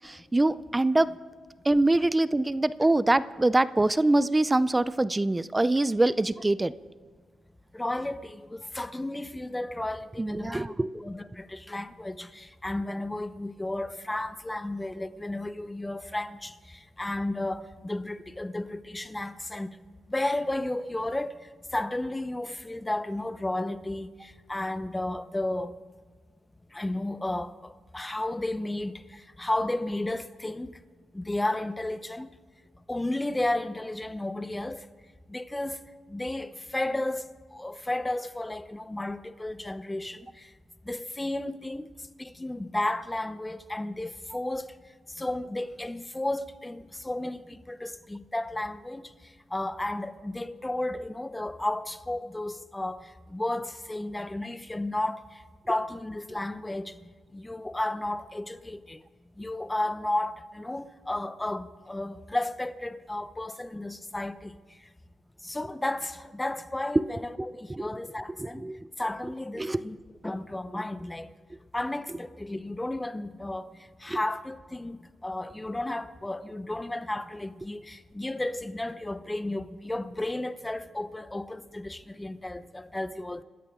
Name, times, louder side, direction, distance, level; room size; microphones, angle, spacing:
voice 1, 0.0-1.1 1.7-6.7 10.2-10.9 67.8-67.9 68.4-68.8 69.6-69.8, right 2 dB, 15° right, 0.5 m, -24 dB
voice 2, 7.7-10.6 10.9-19.7 20.1-21.5 21.7-25.8 26.7-30.8 31.1-32.3 32.9-34.9 35.3-35.8 36.1-40.5 40.9-41.9 42.2-44.8 45.1-49.1 49.5-55.2 55.7-57.0 57.3-59.0 59.4-64.5 65.4-68.7 69.0-71.3 71.7-73.7 74.0-83.4, left 1 dB, 15° left, 0.9 m, -33 dB
27.5 x 13.0 x 3.8 m
cardioid pair, 85°, 0 cm